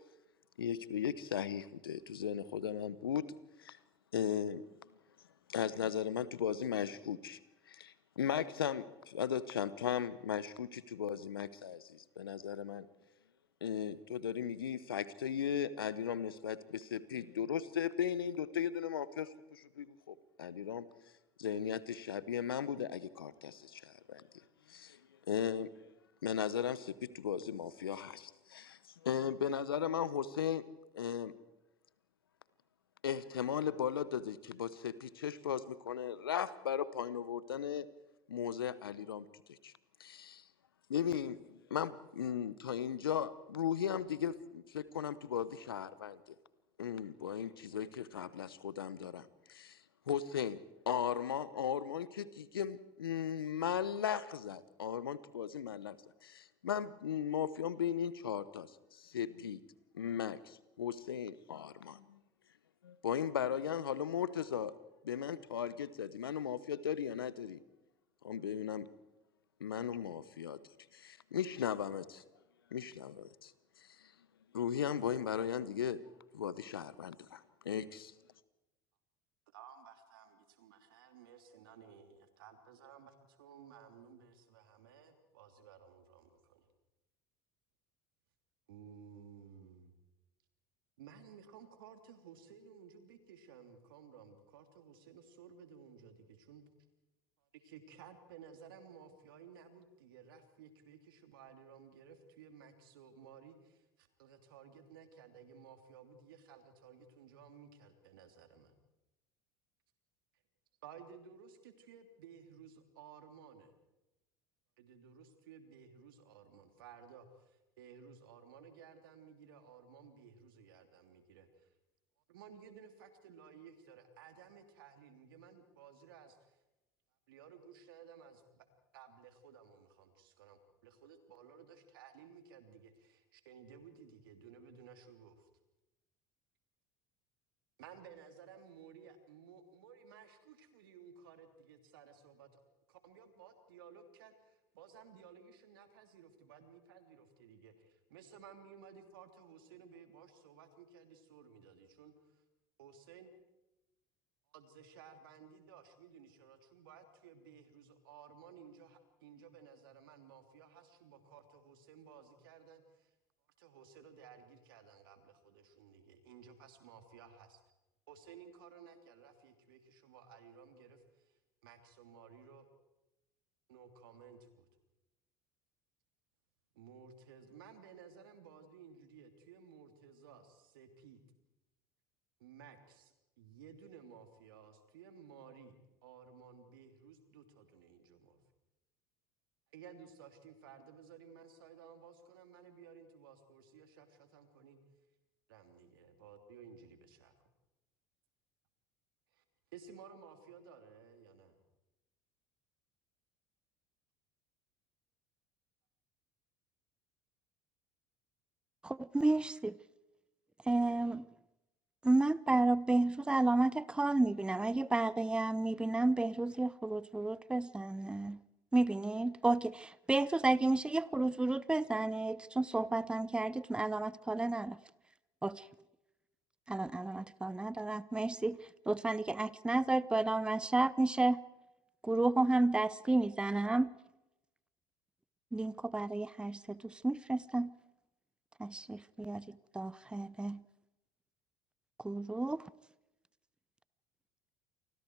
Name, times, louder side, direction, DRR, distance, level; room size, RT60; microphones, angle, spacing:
voice 1, 0.6-3.8 4.1-4.6 5.5-7.4 7.7-12.9 13.6-20.9 21.4-24.2 24.7-25.0 25.3-25.9 26.2-30.7 30.9-31.3 33.0-37.9 38.3-39.7 40.0-40.4 40.9-46.2 46.8-49.8 50.1-56.0 56.2-59.6 59.9-62.2 62.8-64.8 65.0-67.6 68.2-68.9 69.6-70.6 70.9-72.2 72.7-73.5 74.5-76.0 76.3-78.1, left 8 dB, 85° left, 17 dB, 1.0 m, -37 dB
voice 2, 79.5-86.7 88.7-89.9 91.0-96.6 97.4-108.7 110.8-113.7 114.8-121.7 122.3-126.6 127.3-128.7 128.9-135.5 137.8-142.6 142.9-152.4 152.8-153.3 154.5-163.1 163.6-167.6 168.1-172.7 173.7-174.7 176.7-181.2 182.4-185.8 186.0-188.4 189.7-194.8 195.5-197.3 199.3-199.4 199.7-201.6, right 7 dB, 75° right, 7 dB, 3.0 m, -56 dB
voice 3, 208.8-209.7 210.7-211.2 212.0-218.4 218.7-224.8 225.4-225.7 226.7-228.6 228.9-231.4 232.0-233.9 235.5-237.7 238.6-240.6 242.0-242.6, right 2 dB, 10° right, 19 dB, 0.7 m, -31 dB
29.5 x 25.0 x 4.7 m, 0.97 s
hypercardioid pair, 70°, 12 cm